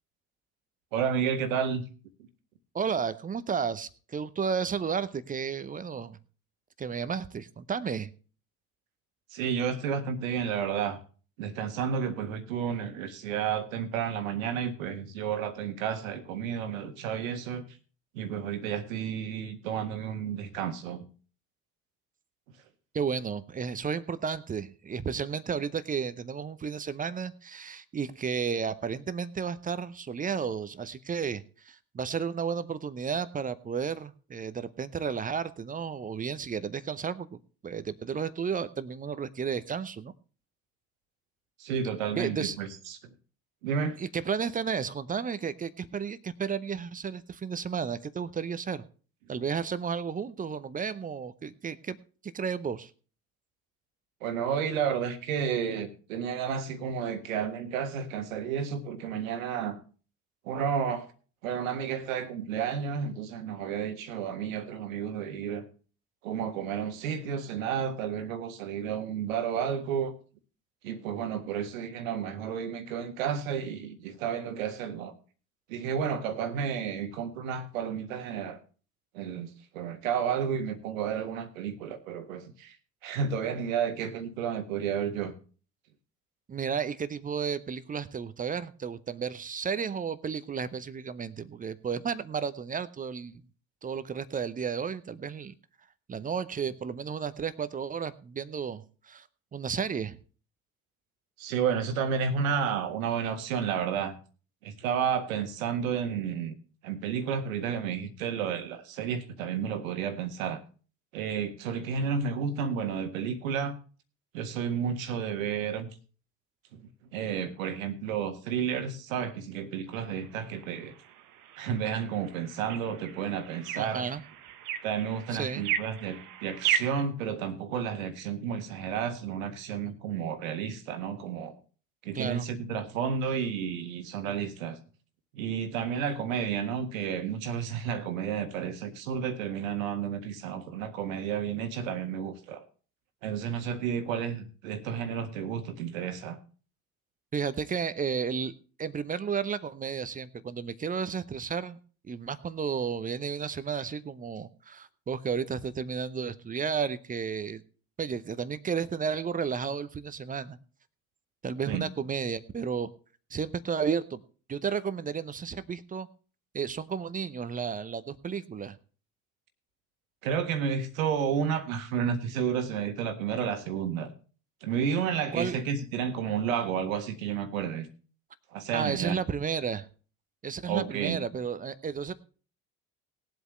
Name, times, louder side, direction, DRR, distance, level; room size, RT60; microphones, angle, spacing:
voice 1, 0.9-1.9 2.2-2.3 9.3-11.0 11.4-17.6 18.1-21.0 41.6-43.0 43.6-44.0 54.2-59.8 60.4-61.1 61.4-65.6 66.2-70.2 70.8-75.1 75.7-78.6 79.1-82.7 83.0-85.3 101.4-104.2 104.6-106.6 106.8-110.6 111.1-113.8 114.3-115.9 116.7-120.9 121.6-124.1 124.8-131.5 132.0-134.8 135.3-142.6 143.2-146.4 161.7-161.9 170.2-174.1 174.6-177.9 178.5-179.2 180.6-181.2, right 7 dB, 65° right, 9 dB, 1.5 m, -31 dB
voice 2, 2.7-6.2 6.8-8.1 22.9-40.1 42.1-42.6 44.0-48.8 49.3-52.0 52.2-52.9 86.5-93.4 93.8-95.5 96.1-100.2 123.8-124.2 125.3-125.6 132.1-132.5 147.3-148.5 148.8-151.8 152.1-157.6 158.0-160.6 161.4-162.9 163.3-164.2 164.5-166.1 166.5-168.8 175.3-175.6 178.7-179.9 180.4-182.1, right 6 dB, 20° right, 15 dB, 0.7 m, -33 dB
sound 1, 120.0-127.0, right 11 dB, 45° right, 0.9 m, -36 dB
20.0 x 8.0 x 3.1 m, 0.39 s
figure-of-eight pair, 60°, 44 cm